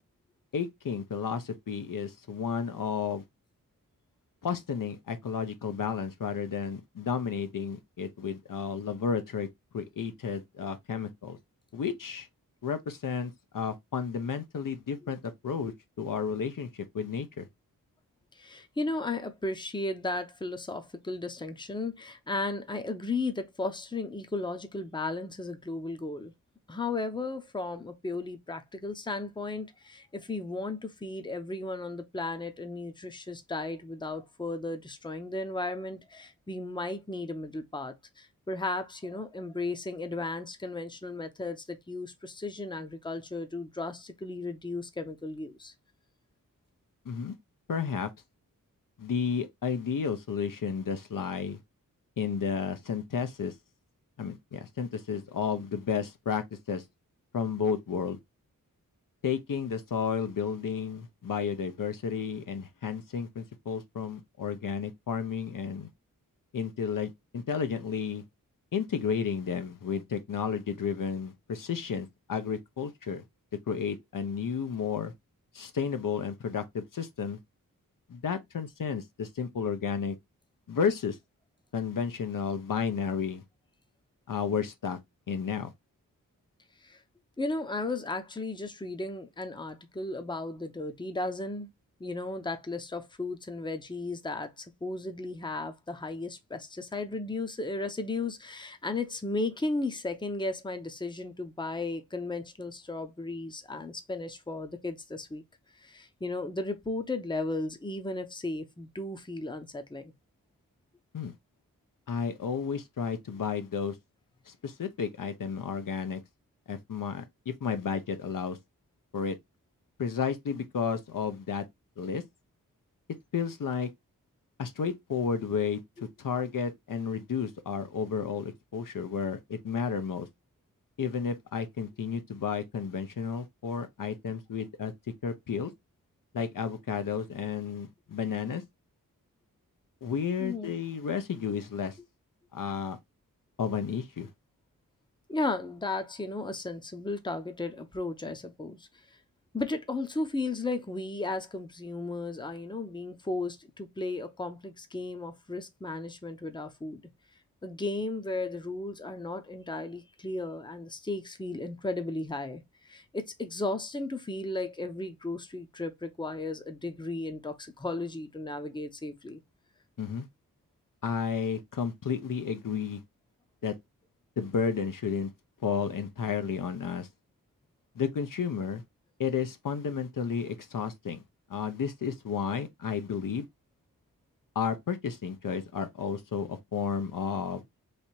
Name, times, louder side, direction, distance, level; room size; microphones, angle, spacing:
voice 1, 0.5-3.2 4.4-9.5 9.7-11.4 11.7-12.3 12.6-17.5 47.1-47.3 47.7-48.1 49.0-51.6 52.2-53.5 54.2-56.8 57.3-58.2 59.2-65.9 66.5-68.2 68.7-73.2 73.7-75.1 75.5-77.4 78.1-80.2 80.7-81.2 81.7-83.4 84.3-85.0 85.3-85.7 111.1-111.3 112.1-114.0 114.5-116.2 116.7-118.6 119.1-119.4 120.0-121.6 122.0-122.2 123.3-123.9 124.6-125.8 126.2-130.3 131.0-134.9 135.2-135.7 136.3-138.6 140.0-142.0 142.5-143.0 143.6-144.3 170.0-170.3 171.0-173.0 173.6-173.7 174.4-175.3 175.6-177.1 178.0-178.8 179.2-181.2 181.5-183.4 184.5-187.6, left 6 dB, 65° left, 0.8 m, -32 dB
voice 2, 18.4-26.3 26.7-45.7 86.8-87.0 87.4-91.7 92.0-105.4 105.8-110.1 140.4-140.7 145.3-148.9 149.5-157.0 157.6-169.4, left 2 dB, 15° left, 0.7 m, -35 dB
3.3 x 2.8 x 4.3 m
wide cardioid pair, 75°, 35 cm